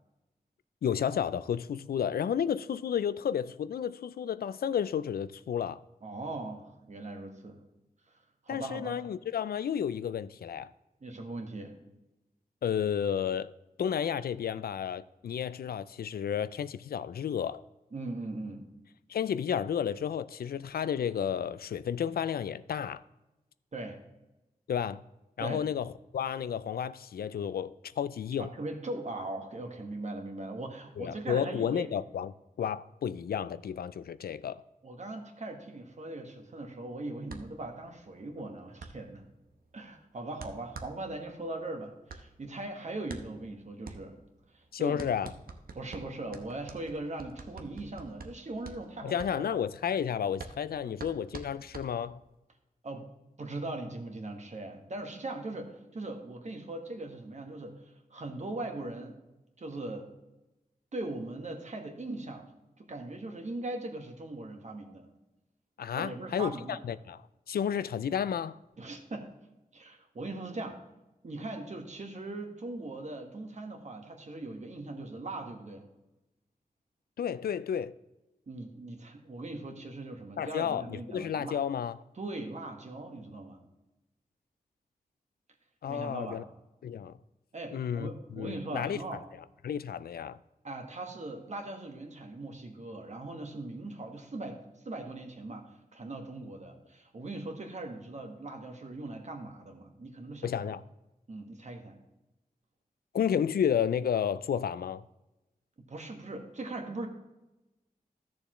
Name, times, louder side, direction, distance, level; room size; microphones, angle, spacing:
voice 1, 0.8-5.8 8.5-10.7 12.6-13.5 13.8-17.6 19.1-23.0 24.7-25.0 25.4-28.5 31.0-34.6 44.7-45.3 49.0-52.2 65.8-67.2 67.5-68.6 77.2-77.9 80.4-82.0 85.8-86.4 86.8-87.2 87.7-89.0 89.6-90.4 100.4-100.8 103.1-105.0, left 8 dB, 85° left, 0.4 m, -32 dB
voice 2, 6.0-7.6 8.1-8.2 8.4-9.0 11.0-11.8 17.9-18.7 23.7-24.0 25.4-25.6 28.4-31.9 34.8-39.2 39.7-44.2 44.5-45.0 45.7-49.6 50.8-51.1 52.8-53.1 53.4-59.2 59.6-60.1 60.9-62.5 62.8-65.0 65.9-66.8 68.8-69.3 69.7-70.8 71.2-75.8 78.5-81.6 82.2-83.6 85.9-86.5 87.5-89.2 90.6-94.6 94.8-100.6 101.3-102.0 105.9-107.1, right 2 dB, 50° right, 1.6 m, -40 dB
sound 1, 37.3-52.4, right 4 dB, 75° right, 1.0 m, -47 dB
13.5 x 6.9 x 3.1 m
wide cardioid pair, 100°, 15 cm